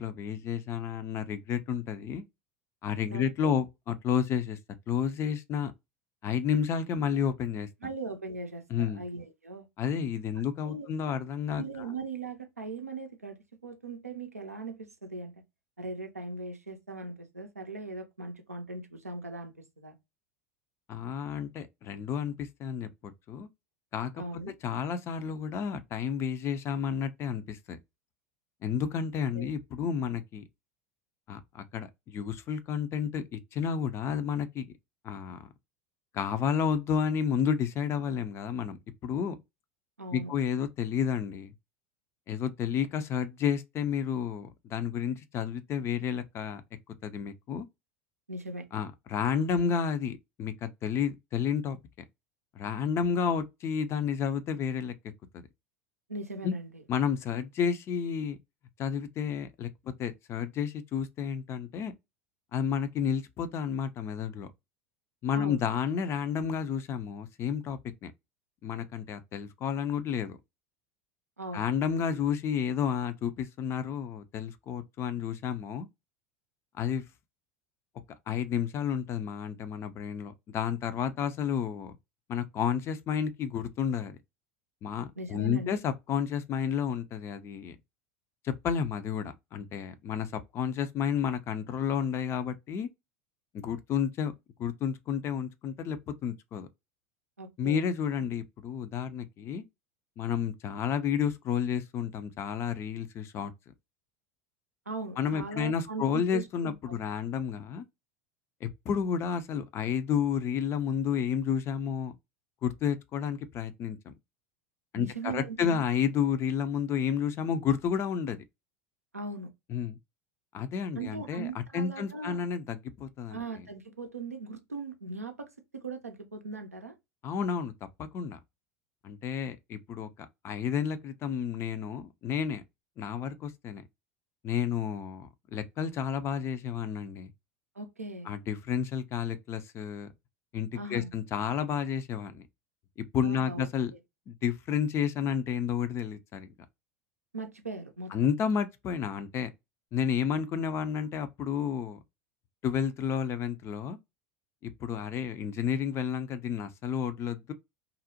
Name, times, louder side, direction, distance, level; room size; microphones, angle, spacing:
voice 1, 0.0-2.2 2.8-4.6 4.9-5.7 6.2-7.7 8.7-9.0 9.8-11.6 20.9-23.5 23.9-24.2 24.6-27.8 28.6-30.4 31.3-34.7 35.0-35.5 36.1-39.4 40.1-41.5 42.3-46.6 47.0-47.7 48.7-51.8 52.6-54.9 56.4-56.5 56.9-58.4 58.8-61.9 62.5-64.5 65.2-68.1 68.6-70.4 71.5-75.9 76.8-77.0 78.3-81.9 82.3-84.2 84.8-87.8 88.4-92.9 93.6-94.3 94.6-96.7 97.6-99.7 100.2-103.5 105.2-107.8 108.6-112.1 112.6-114.1 114.9-118.4 119.7-119.9 120.5-123.4 127.2-127.7 128.0-128.4 129.0-132.6 133.0-133.8 134.4-137.3 138.3-140.1 140.5-142.5 143.0-143.9 144.3-146.5 148.1-149.5 149.9-152.0 152.6-154.0 154.6-157.5, left 7 dB, 35° left, 0.4 m, -31 dB
voice 2, 3.1-3.6 7.8-9.7 10.6-10.9 11.5-13.4 13.6-15.3 15.8-19.9 24.2-24.5 29.3-29.5 40.0-40.3 48.3-48.7 56.1-56.8 65.3-65.6 71.4-71.7 85.2-85.8 97.4-97.8 104.9-107.0 115.0-115.8 119.1-119.5 121.0-122.4 123.3-127.0 137.8-138.3 140.7-141.1 143.2-143.7 147.3-148.3, right 3 dB, 90° right, 0.5 m, -39 dB
2.5 x 2.0 x 2.7 m
figure-of-eight pair, 80°, 8 cm